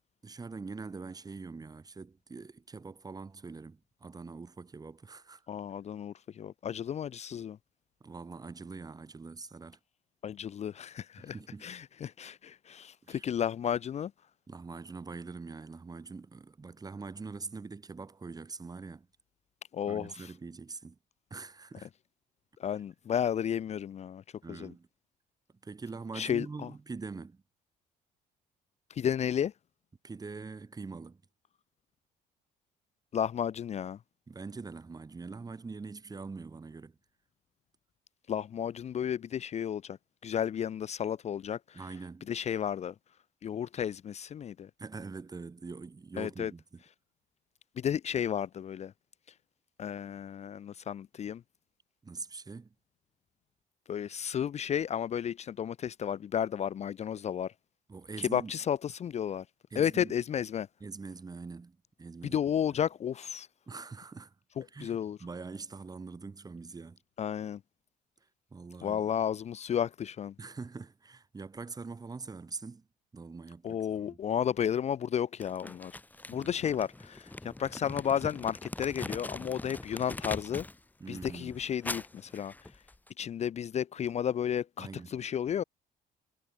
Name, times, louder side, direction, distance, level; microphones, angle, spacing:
voice 1, 0.2-5.4 8.0-9.8 11.2-11.7 13.0-13.3 14.5-19.1 19.9-21.0 21.3-21.9 24.4-24.9 25.6-27.4 30.0-31.2 34.3-37.0 41.7-42.3 44.8-46.8 52.0-52.7 57.9-58.5 59.7-60.1 60.8-62.4 63.7-64.3 64.7-67.0 68.5-69.1 70.4-72.9 73.1-74.2 76.3-76.5 81.0-81.6 84.8-85.2, right 4 dB, 20° right, 2.8 m, -43 dB
voice 2, 5.5-7.6 10.2-11.3 11.6-14.1 19.7-20.3 22.6-24.2 24.5-24.7 26.1-26.7 28.9-29.5 33.1-34.0 38.3-40.0 40.2-41.8 42.3-42.9 43.4-44.7 46.2-46.5 47.8-48.9 49.8-51.4 53.9-57.5 58.2-59.4 59.8-60.7 62.3-63.5 64.6-65.2 67.2-67.6 68.8-70.3 73.6-75.9 76.3-80.7 81.1-82.5 83.2-85.6, left 9 dB, 40° left, 0.7 m, -32 dB
Crumpling crinkling, 75.4-80.8 81.1-83.1, left 2 dB, 10° left, 1.6 m, -42 dB
cardioid pair, 110°, 17 cm